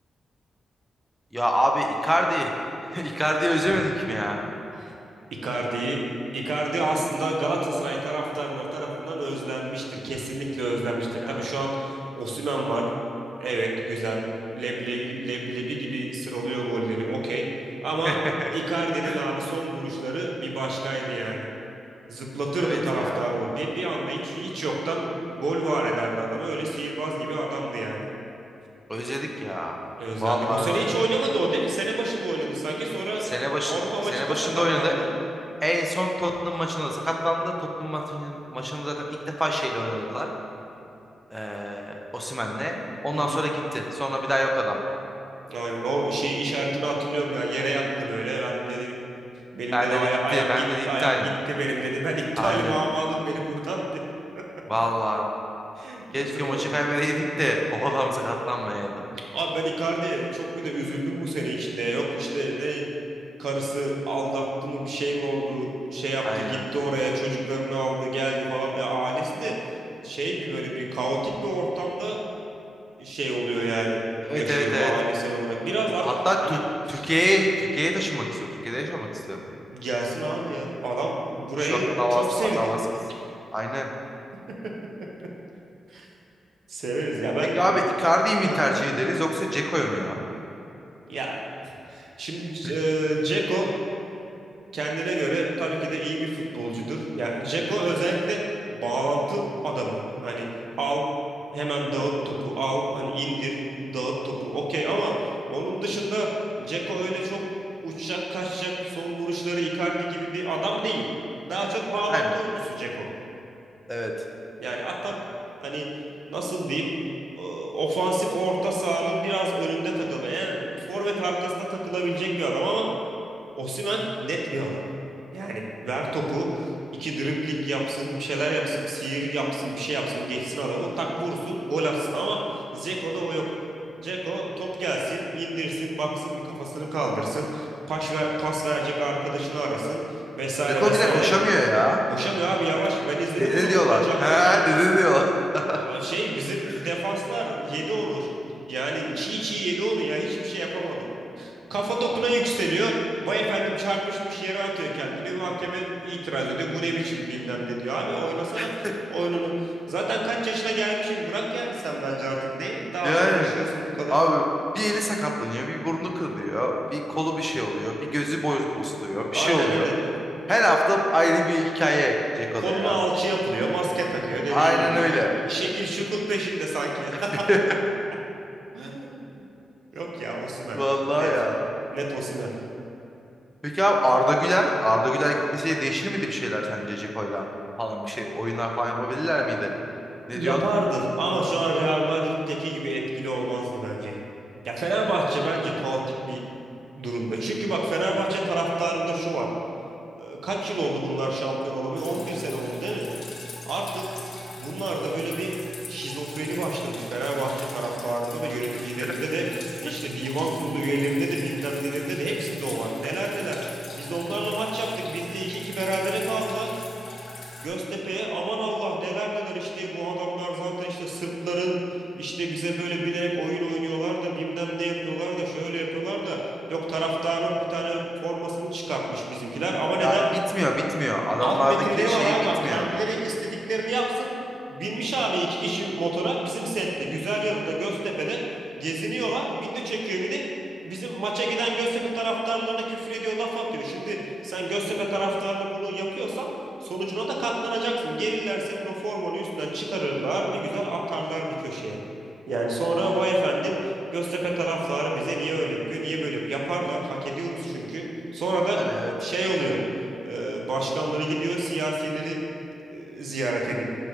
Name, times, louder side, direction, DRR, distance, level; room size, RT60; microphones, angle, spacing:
voice 1, 1.3-2.5 2.9-4.4 11.2-11.5 18.0-18.1 18.4-18.6 19.0-19.2 22.6-23.3 28.9-29.8 30.2-30.9 33.2-33.7 34.1-34.9 35.6-39.0 39.4-40.3 41.3-42.8 43.0-44.8 49.7-51.3 52.4-52.7 54.7-55.2 56.1-59.0 66.2-66.6 74.3-74.9 76.0-76.6 76.9-79.4 81.6-81.7 82.0-82.8 83.5-83.9 87.5-90.2 92.6-92.7 112.1-112.3 113.9-114.1 140.8-142.0 143.4-145.8 158.6-158.9 163.0-163.5 164.1-164.4 164.7-169.9 170.5-173.0 174.5-175.3 177.5-177.6 180.7-181.7 183.6-187.5 187.8-189.7 190.3-190.6 209.0-209.1 230.0-230.2 230.5-232.3 232.6-232.9 258.8-259.1, equal, 5° right, 1 dB, 0.6 m, -25 dB
voice 2, 5.4-6.0 6.3-12.9 13.4-17.5 17.8-18.2 18.5-21.5 22.1-28.1 30.0-33.3 33.6-35.1 43.1-43.4 45.5-49.0 49.5-51.1 51.5-53.8 54.3-54.6 55.8-56.7 59.3-62.8 63.4-69.5 70.0-72.2 73.0-74.0 74.3-76.1 76.4-76.6 76.9-77.1 79.7-82.7 85.9-86.1 86.7-87.6 88.4-88.6 91.1-93.7 94.7-98.4 98.7-100.5 100.8-101.0 101.5-105.1 105.5-106.3 106.6-107.4 107.8-111.0 111.4-113.0 114.6-115.1 115.6-115.9 116.2-116.9 117.4-122.9 123.6-124.8 125.3-126.7 127.0-133.4 134.0-140.0 140.4-141.3 142.1-144.8 145.7-152.9 153.2-164.2 169.3-169.9 172.6-177.4 178.7-179.4 179.9-181.3 181.9-182.5 190.3-194.2 194.6-196.4 197.0-199.5 200.2-203.1 203.7-204.0 204.6-205.5 205.9-213.6 213.9-216.7 217.6-221.8 222.2-226.4 226.7-230.3 231.4-234.3 234.7-238.4 238.8-240.4 240.8-246.5 246.8-252.0 252.5-253.8 254.1-258.0 258.3-259.8 260.2-262.4 262.9-263.8, right 2 dB, 75° right, 0 dB, 0.7 m, -28 dB
Drip, 202.0-217.7, left 1 dB, 75° left, 0.9 m, -41 dB
4.7 x 4.7 x 4.7 m, 2.7 s
cardioid pair, 85°, 0 cm